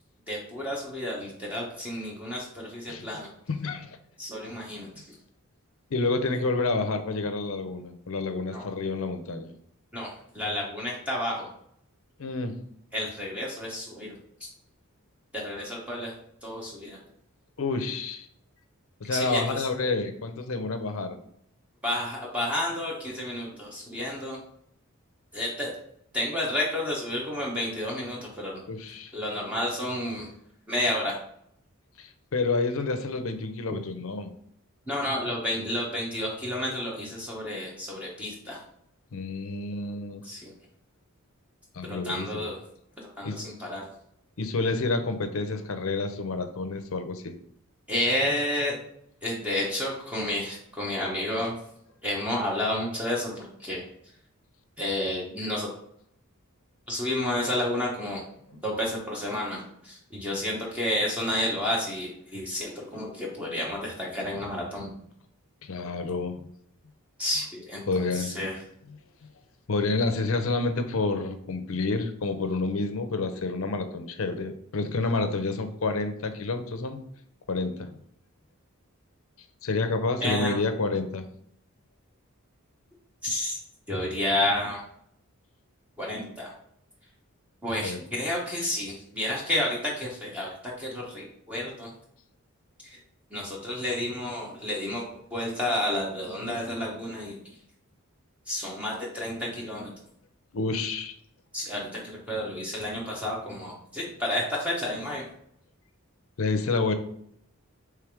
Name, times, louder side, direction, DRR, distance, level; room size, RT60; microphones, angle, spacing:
voice 1, 0.3-3.3 4.2-5.2 8.5-8.6 9.9-11.5 12.9-14.1 14.4-14.5 15.3-16.1 16.4-17.0 19.1-19.7 21.8-24.4 25.3-25.7 26.1-28.6 29.1-30.3 30.7-31.2 34.9-38.6 40.2-40.5 41.9-42.6 43.2-43.9 47.9-48.8 49.2-51.5 52.0-53.8 54.8-55.7 56.9-58.2 58.6-64.9 67.2-68.6 80.2-80.5 83.2-83.6 83.9-84.8 86.0-86.5 87.6-91.9 92.8-93.0 93.3-95.0 95.3-97.4 98.5-99.9 101.5-105.2, left 1 dB, 5° right, -4 dB, 0.9 m, -31 dB
voice 2, 3.5-4.0 5.9-9.5 12.2-12.6 17.6-18.3 19.0-21.2 28.7-29.1 32.0-34.3 39.1-40.2 41.7-42.4 43.2-43.4 44.4-47.3 65.6-66.4 67.9-68.4 69.7-77.0 77.5-77.9 79.6-81.2 87.8-88.0 100.5-101.2 106.4-106.9, left 3 dB, 65° left, 8 dB, 0.6 m, -29 dB
3.4 x 3.3 x 4.7 m, 0.70 s
head